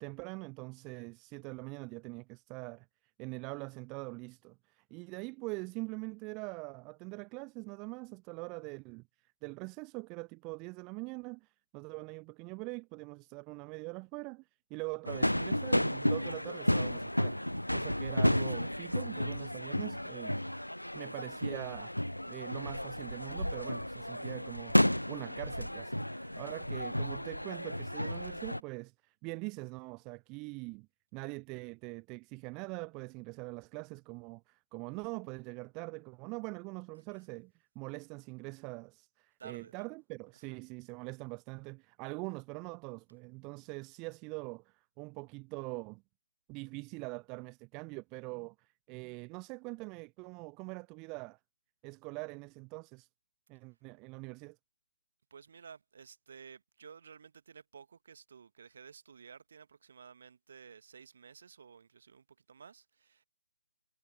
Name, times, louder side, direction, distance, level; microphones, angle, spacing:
voice 1, 0.0-2.9 3.2-20.4 20.9-21.9 22.3-30.9 31.1-46.0 46.5-51.4 51.8-53.1 53.5-54.6, right 28 dB, 15° right, 0.4 m, -43 dB
sound 1, 15.1-28.6, left 1 dB, 90° left, 0.4 m, -32 dB
voice 2, 26.3-26.7 36.9-37.3 39.4-39.9 55.3-63.2, right 6 dB, 45° right, 1.6 m, -54 dB
figure-of-eight pair, 150°, 0 cm